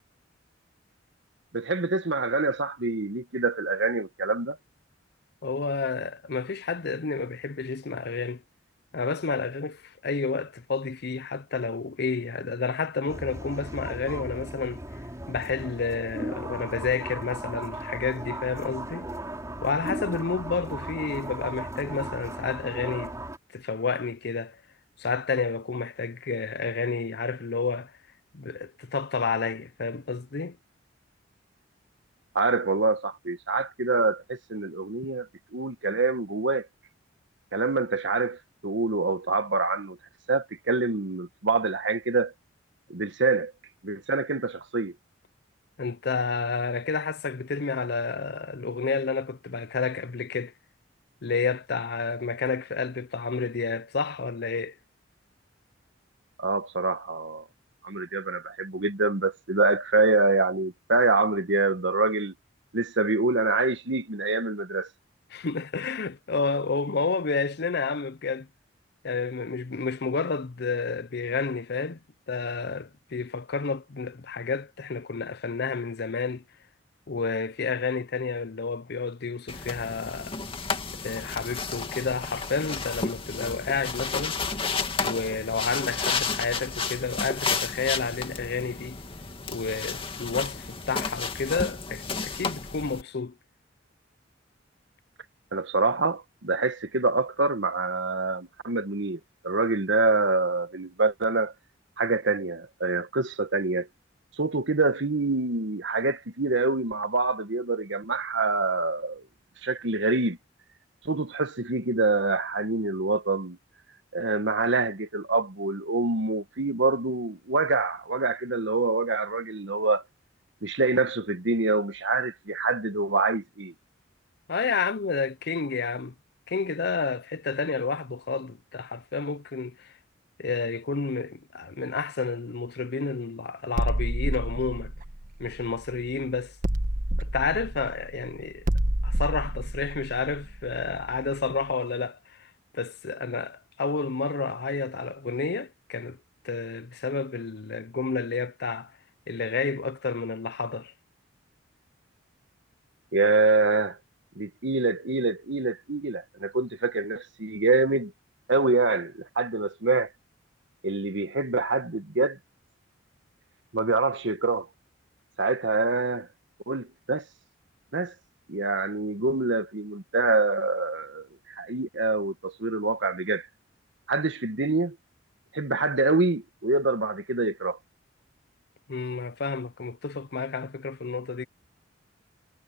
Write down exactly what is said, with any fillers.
بتحب تسمع اغاني يا صاحبي؟ ليك كده في الاغاني والكلام ده؟ هو ما فيش حد يا ابني ما بيحبش يسمع اغاني. انا بسمع الاغاني في اي وقت فاضي فيه، حتى لو ايه يعني. ده ده انا حتى ممكن اكون بسمع اغاني وانا مثلا بحل، آه، وانا بذاكر مثلا الحاجات دي، فاهم قصدي؟ وعلى حسب المود برضو، في ببقى محتاج مثلا ساعات اغاني تفوقني كده، وساعات تانية بكون محتاج آه، اغاني، عارف اللي هو ب- تطبطب عليا، فاهم قصدي؟ عارف والله يا صاحبي، ساعات كده تحس ان الاغنيه بتقول كلام جواك، كلام ما انتش عارف تقوله او تعبر عنه، تحسها بتتكلم في بعض الاحيان كده بلسانك بلسانك انت شخصيا. انت انا كده حاسك بترمي على الاغنية اللي انا كنت بعتها لك قبل كده، اللي هي بتاع مكانك في قلبي بتاع عمرو دياب، صح ولا ايه؟ اه بصراحه عمرو دياب انا بحبه جدا، بس بقى كفايه يعني، كفايه عمرو دياب ده الراجل لسه بيقول انا عايش ليك من ايام المدرسه. هو هو- ما هو بيعيش لنا يا عم بجد. يعني م- مش مش مجرد آه، بيغني، فاهم؟ ده بيفكرنا ب- بحاجات احنا كنا قفلناها من زمان. وفي اغاني تانية اللي هو بيقعد يوصف فيها آه، حبيبته وكده. حرفيا انت لما بتبقى قاعد مثلا، ولو عندك حد في حياتك وكده وقاعد بتتخيل عليه الأغاني دي والوصف بتاعها وكده، أك- أكيد بتكون مبسوط. انا بصراحه بحس كده اكتر مع محمد منير، الراجل ده بالنسبه لي انا حاجه تانية، آه، قصه تانية. صوته كده فيه حاجات كتيره قوي مع بعض بيقدر يجمعها بشكل غريب. صوته تحس فيه كده حنين الوطن، آه، مع لهجة الأب والأم، وفي برضه وجع وجع كده اللي هو وجع الراجل اللي هو مش لاقي نفسه في الدنيا ومش عارف يحدد هو عايز إيه. اه يا عم، ده كينج يا عم. كينج ده في حتة تانية لوحده خالص. ده حرفيا ممكن آه، يكون م- من أحسن المطربين الع- العربيين عموما، مش المصريين بس. انت عارف آه، يعني هصرح تصريح، مش عارف آه، عادي اصرحه ولا لا. بس انا اول مره اعيط على اغنيه كانت آه، بسبب الجمله اللي هي بتاع اللي غايب اكتر من اللي حضر. ياه، دي تقيلة تقيلة تقيلة تقيلة. أنا كنت فاكر نفسي جامد أوي يعني لحد ما سمعت اللي بيحب حد بجد ما بيعرفش يكرهه. ساعتها قلت بس بس يعني جملة في منتهى الحقيقة والتصوير الواقع بجد. محدش في الدنيا يحب حد قوي ويقدر بعد كده يكرهه. أمم، فاهمك، متفق معاك على فكره في النقطه دي.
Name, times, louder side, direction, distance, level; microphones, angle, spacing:
voice 1, 1.5-4.6 32.3-36.7 37.5-40.0 40.3-42.3 42.9-43.5 43.8-44.9 56.4-57.4 57.8-62.3 62.7-64.9 95.5-101.5 102.0-103.9 104.4-109.2 109.6-110.4 111.0-113.6 114.1-120.0 120.6-123.7 153.1-154.0 154.4-158.1 158.5-160.1 160.8-162.4 163.7-164.7 165.4-166.3 166.7-167.2 167.9-168.1 168.5-171.3 171.6-173.5 174.1-174.9 175.5-177.8, right 3 dB, 70° right, 1.4 m, -25 dB
voice 2, 5.4-8.4 8.9-14.8 15.3-19.1 19.6-23.1 23.5-24.6 25.0-27.9 28.3-30.6 45.8-50.5 51.2-54.8 65.3-68.5 69.0-72.0 72.3-76.4 77.1-80.3 81.0-84.4 85.0-89.0 89.5-93.3 124.5-126.1 126.5-129.9 130.4-134.9 135.4-136.5 137.2-138.7 139.0-146.2 146.4-148.9 149.3-150.9 178.9-181.4, left 4 dB, 60° left, 0.7 m, -30 dB
sound 1, 13.1-23.4, right 1 dB, 15° right, 4.9 m, -37 dB
sound 2, 79.5-93.0, left 4 dB, 30° left, 2.3 m, -32 dB
sound 3, 133.8-136.1 136.6-141.3, right 1 dB, 45° right, 1.5 m, -29 dB
head